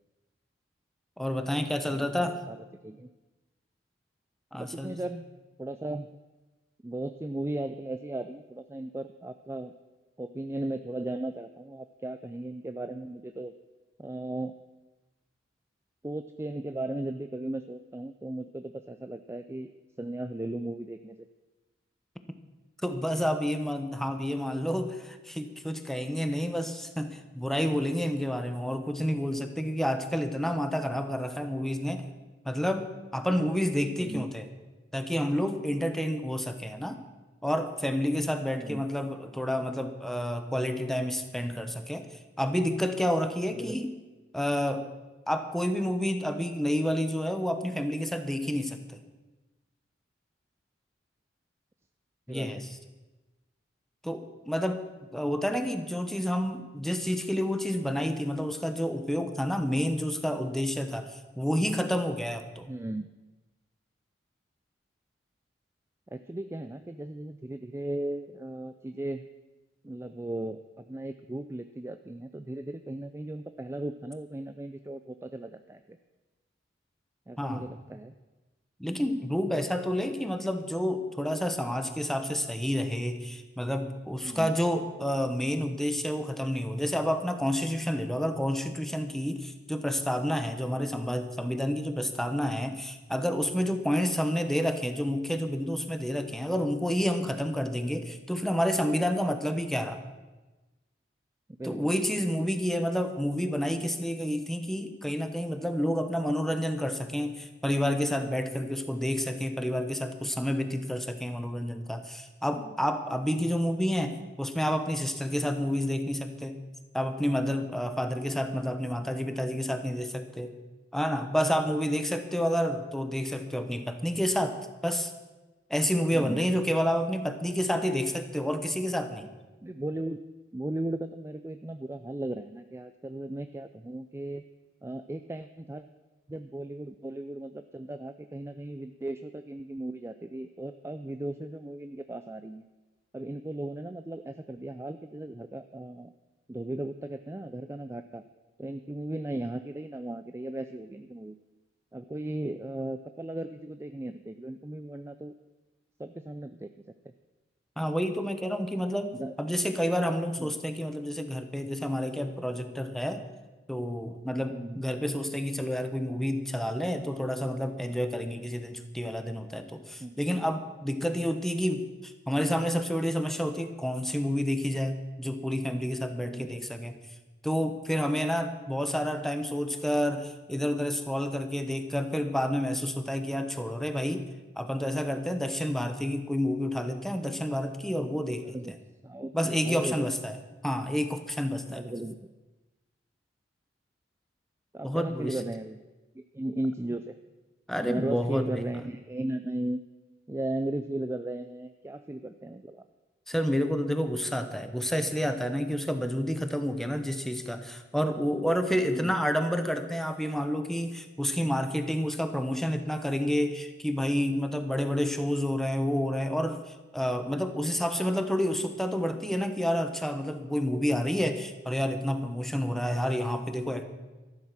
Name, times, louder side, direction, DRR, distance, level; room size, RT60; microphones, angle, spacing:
voice 1, 1.2-2.4 4.5-4.9 22.8-32.0 32.4-34.5 34.9-37.0 37.4-42.1 42.4-43.9 44.3-44.9 45.3-49.0 52.3-52.7 54.0-54.8 55.1-61.1 61.4-62.7 77.4-77.7 78.8-100.0 101.6-116.6 116.9-120.5 120.9-124.6 124.8-125.1 125.7-129.3 157.8-163.2 163.7-177.0 177.4-184.2 184.6-188.6 189.3-190.4 190.6-191.8 194.8-195.3 197.7-198.6 203.3-223.9, equal, ahead, 7 dB, 1.1 m, -29 dB
voice 2, 1.9-3.1 4.5-5.3 5.6-6.1 6.8-9.7 10.2-13.5 14.0-14.6 16.0-19.7 20.0-21.2 34.0-34.3 38.6-38.9 43.5-43.8 52.3-52.7 62.7-63.1 66.1-69.2 69.8-76.0 77.3-78.1 84.2-84.5 101.6-101.9 112.6-112.8 126.1-126.5 129.6-130.2 130.5-134.5 134.8-135.8 136.3-142.6 143.1-146.1 146.5-148.2 148.6-151.4 151.9-155.3 156.0-156.7 157.0-157.1 159.1-159.3 160.4-160.6 164.5-164.8 170.0-170.2 176.2-176.6 185.8-185.9 188.4-188.8 189.0-190.1 191.7-192.3 194.7-195.8 196.1-197.2 197.8-199.9 200.3-202.8 208.9-209.2 222.7-222.8, right 1 dB, 15° right, 9 dB, 0.4 m, -36 dB
13.5 x 11.5 x 6.2 m, 1.1 s
head